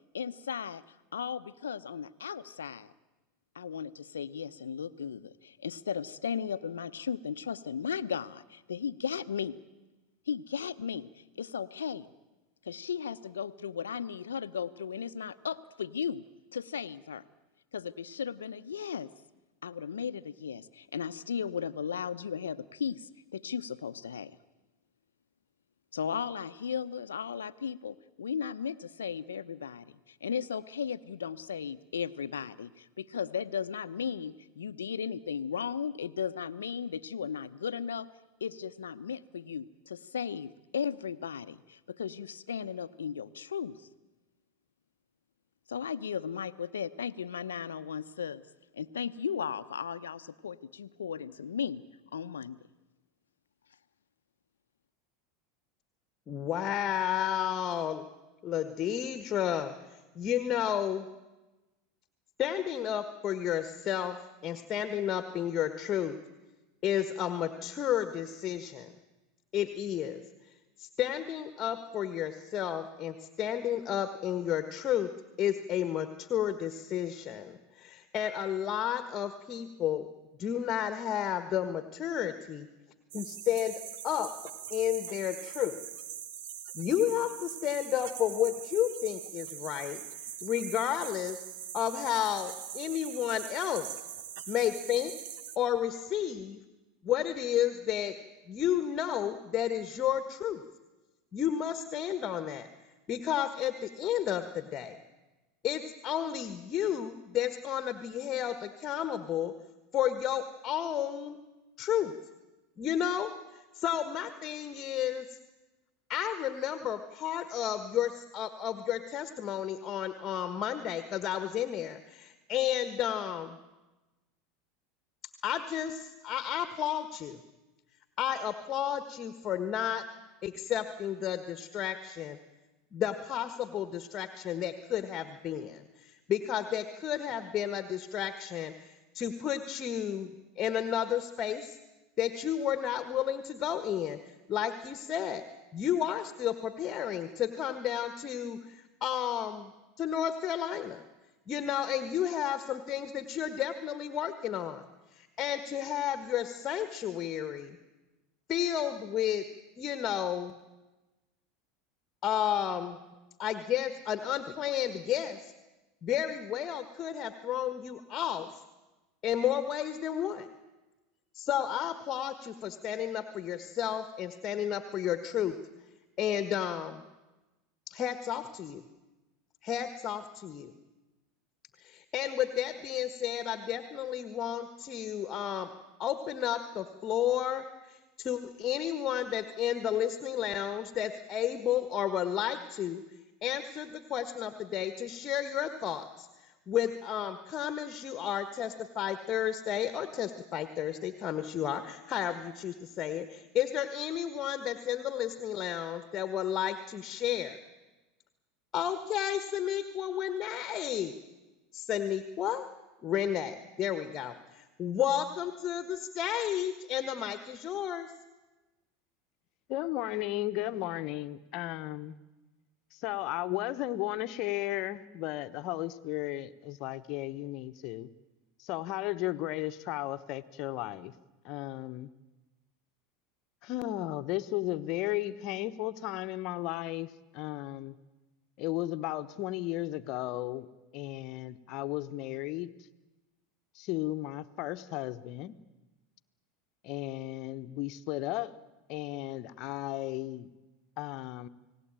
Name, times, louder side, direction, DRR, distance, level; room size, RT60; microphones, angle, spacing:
voice 1, 0.1-2.9 3.5-9.6 10.3-12.1 12.6-16.2 16.5-17.2 17.7-19.1 19.6-24.4 25.9-38.1 38.4-43.9 45.7-48.4 48.7-51.8 52.1-52.6, left 7 dB, 85° left, 13 dB, 0.8 m, -36 dB
voice 2, 56.3-58.0 58.4-59.7 60.1-61.1 62.4-66.2 66.8-68.9 69.5-70.2 70.8-75.1 75.4-80.1 80.4-82.7 83.1-83.7 84.0-84.3 84.7-85.8 86.7-90.0 90.4-91.4 91.7-93.9 94.5-95.1 95.6-96.6 97.0-98.1 98.5-100.6 101.3-102.7 103.1-105.0 105.6-109.5 109.9-111.4 111.8-112.1 112.8-115.4 116.1-123.6 125.4-127.4 128.2-130.0 130.4-132.4 132.9-141.8 142.2-144.2 144.5-145.4 145.7-149.7 150.0-151.0 151.5-154.8 155.1-157.8 158.5-159.4 159.8-160.6 162.2-163.0 163.4-165.5 166.0-168.5 169.2-170.5 171.3-175.6 176.2-177.0 177.9-178.8 179.6-180.7 181.8-185.7 186.0-193.0 193.4-196.3 196.7-207.6 208.7-211.1 211.7-212.6 213.0-218.1, left 10 dB, 40° left, 10 dB, 1.5 m, -32 dB
sound 1, 83.1-95.6, right 9 dB, 70° right, 1.5 m, -43 dB
voice 3, 219.7-222.2 222.9-228.1 228.6-231.1 231.4-232.1 233.6-238.0 238.6-240.7 240.9-242.7 243.7-245.6 246.8-248.5 248.9-250.5 251.0-251.5, left 16 dB, 55° left, 12 dB, 1.1 m, -35 dB
29.5 x 18.5 x 9.0 m, 1.1 s
hypercardioid pair, 85°, 0 cm